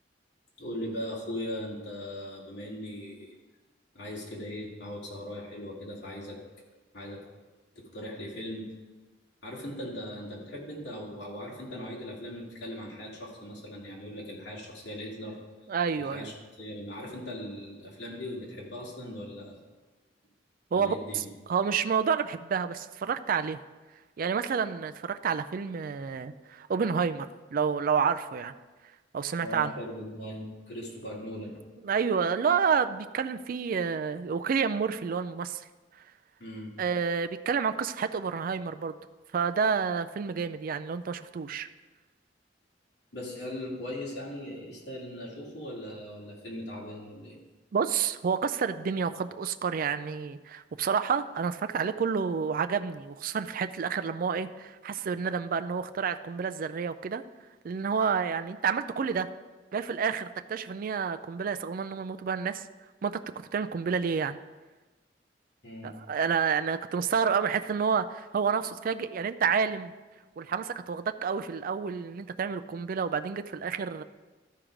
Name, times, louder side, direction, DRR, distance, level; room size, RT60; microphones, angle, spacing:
voice 1, 0.6-3.3 3.9-6.4 6.9-7.2 7.8-8.7 9.4-15.4 16.0-19.6 20.7-21.3 29.4-31.6 36.4-36.7 43.1-47.3 65.6-66.0, left 1 dB, 65° left, -4 dB, 2.4 m, -39 dB
voice 2, 15.7-16.3 20.7-23.6 24.2-27.3 27.5-28.5 29.1-29.7 31.8-35.7 36.8-39.0 39.3-41.7 47.7-57.2 57.6-59.3 59.7-62.7 63.0-63.2 63.5-64.4 65.8-69.9 70.4-74.0, right 6 dB, 50° right, 10 dB, 0.4 m, -29 dB
13.0 x 4.7 x 5.0 m, 1.2 s
head